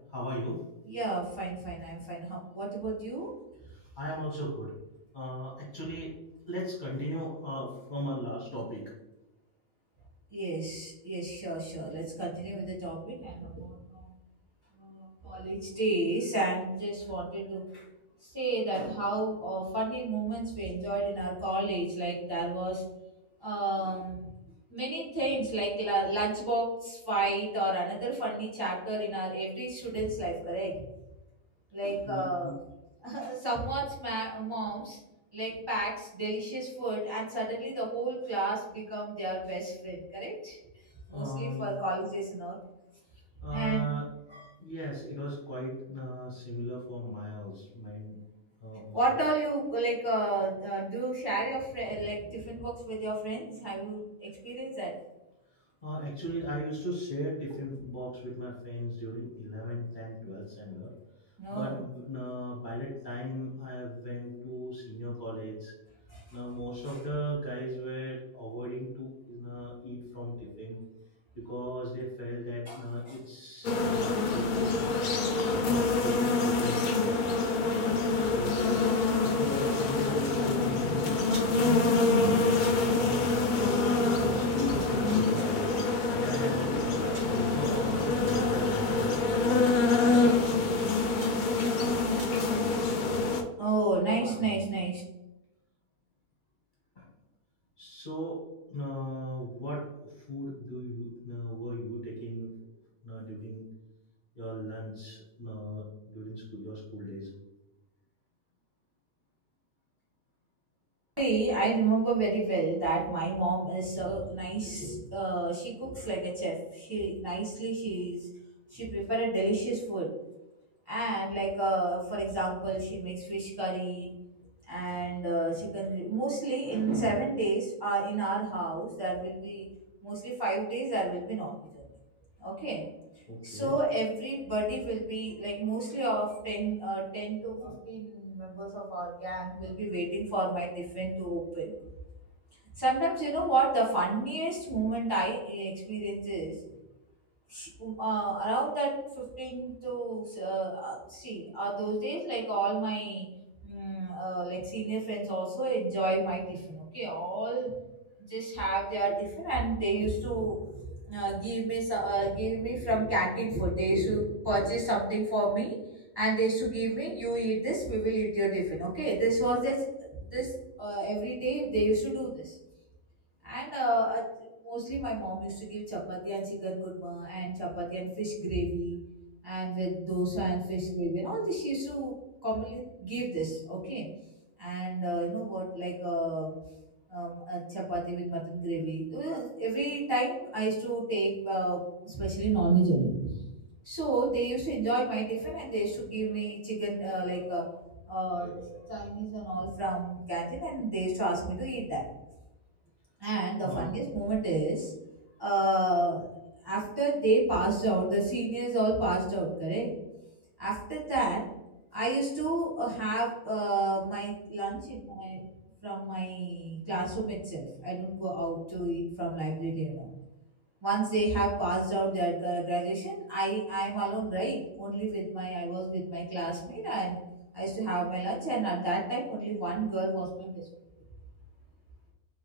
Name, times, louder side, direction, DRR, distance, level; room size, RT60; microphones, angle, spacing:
voice 1, 0.1-0.6 3.6-4.7 5.1-6.1 6.5-8.9 32.0-32.6 41.1-41.7 43.4-44.1 44.6-48.2 48.6-49.2 55.5-60.9 61.5-65.7 66.3-70.8 71.3-75.0 75.7-77.5 78.1-78.9 79.2-83.8 84.3-85.6 86.1-91.0 96.9-97.0 97.8-98.4 98.7-102.5 103.0-103.6 104.3-107.3 133.3-133.8 203.6-203.9, equal, 35° left, -5 dB, 1.3 m, -37 dB
voice 2, 0.9-3.3 10.3-14.1 14.7-17.8 18.2-22.8 23.4-24.2 24.7-30.8 31.7-32.5 33.0-35.0 35.3-40.6 41.1-42.6 43.5-43.9 44.3-44.4 48.9-54.9 61.4-61.8 66.1-66.2 72.7-72.8 73.1-73.2 75.4-75.5 78.1-78.3 82.7-83.7 83.9-85.1 93.6-95.0 111.2-118.3 118.7-120.1 120.9-124.1 124.7-129.7 130.0-131.8 132.4-132.8 133.4-141.7 142.8-146.6 147.5-153.3 153.6-157.7 158.2-165.8 166.1-170.5 170.8-172.6 173.4-179.0 179.4-182.1 182.4-184.1 184.6-186.5 187.1-193.3 193.8-197.8 198.1-202.0 203.2-204.9 205.4-206.3 206.6-209.9 210.6-211.5 211.9-215.5 215.8-220.1 220.8-227.2 227.5-230.7, right 2 dB, 15° right, -8 dB, 1.3 m, -31 dB
sound 1, 73.6-93.4, left 3 dB, 70° left, 0.4 m, -26 dB
sound 2, 81.3-81.5 82.6-82.7 84.0-84.1 84.6-85.5 86.5-86.6 87.1-87.4 88.3-88.4 89.1-89.2 89.6-90.9 91.2-91.4 91.6-92.3, right 1 dB, 40° right, 1.6 m, -45 dB
4.7 x 3.2 x 3.1 m, 0.94 s
omnidirectional pair, 1.4 m